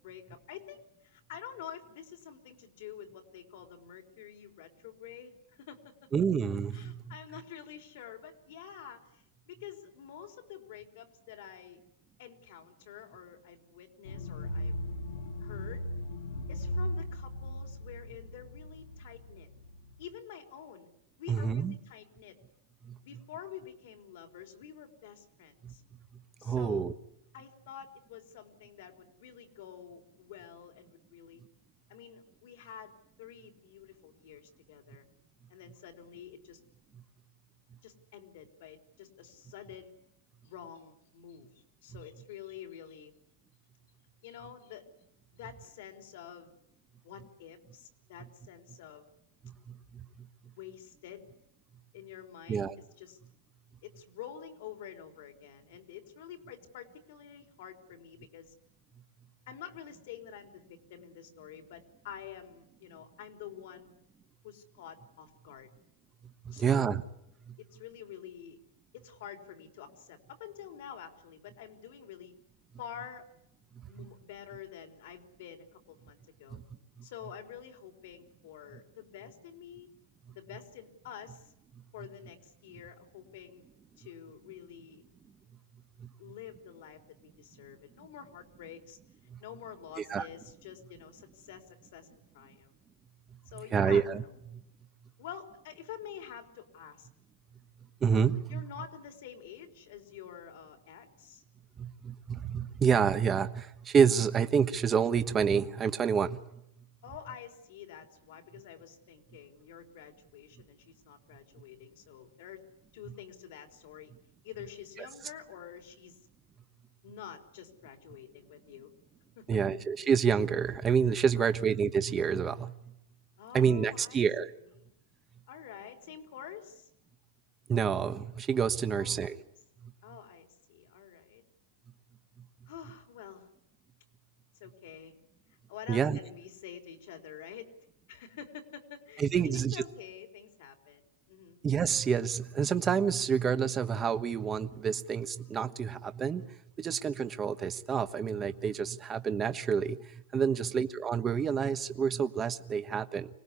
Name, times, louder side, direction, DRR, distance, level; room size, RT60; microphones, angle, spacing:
voice 1, 0.0-6.1 6.7-11.8 12.2-14.8 15.4-15.9 16.5-19.5 20.0-20.9 21.2-22.4 23.0-25.8 26.4-26.9 27.3-31.4 31.9-35.0 35.5-36.6 37.8-39.9 40.4-43.1 44.2-44.9 45.3-46.5 47.0-49.1 50.4-51.3 51.9-52.7 53.0-53.2 53.8-58.5 59.5-63.9 64.4-65.7 66.5-67.0 67.6-68.6 68.9-72.3 72.8-73.3 73.8-76.6 77.0-79.9 80.3-81.5 81.9-83.6 84.0-85.0 86.2-89.0 89.4-92.7 93.5-94.4 95.2-97.1 98.5-101.4 107.0-112.6 112.9-114.1 114.4-116.2 117.0-118.9 119.4-119.6 121.3-121.6 123.4-124.3 124.8-124.9 125.5-126.9 128.9-129.4 130.0-131.4 132.7-133.5 134.5-135.2 135.7-137.7 138.1-141.6 150.5-150.9, left 9 dB, 65° left, 5 dB, 4.0 m, -48 dB
voice 2, 6.1-7.1 21.3-21.8 22.8-23.0 25.6-25.7 26.4-26.9 49.7-50.0 52.5-52.7 66.4-67.0 67.5-67.6 74.0-74.1 76.5-76.6 86.0-86.1 89.3-89.4 90.1-90.3 93.7-94.2 94.5-94.6 98.0-98.6 101.8-106.6 115.0-115.1 119.5-122.9 123.5-124.5 127.7-129.4 129.8-129.9 135.9-136.2 139.2-139.8 141.6-153.3, right 7 dB, 20° right, 10 dB, 1.2 m, -28 dB
sound 1, 14.1-20.0, left 1 dB, 85° left, 3.0 m, -37 dB
25.5 x 19.0 x 9.9 m, 0.79 s
supercardioid pair, 150°, 0 cm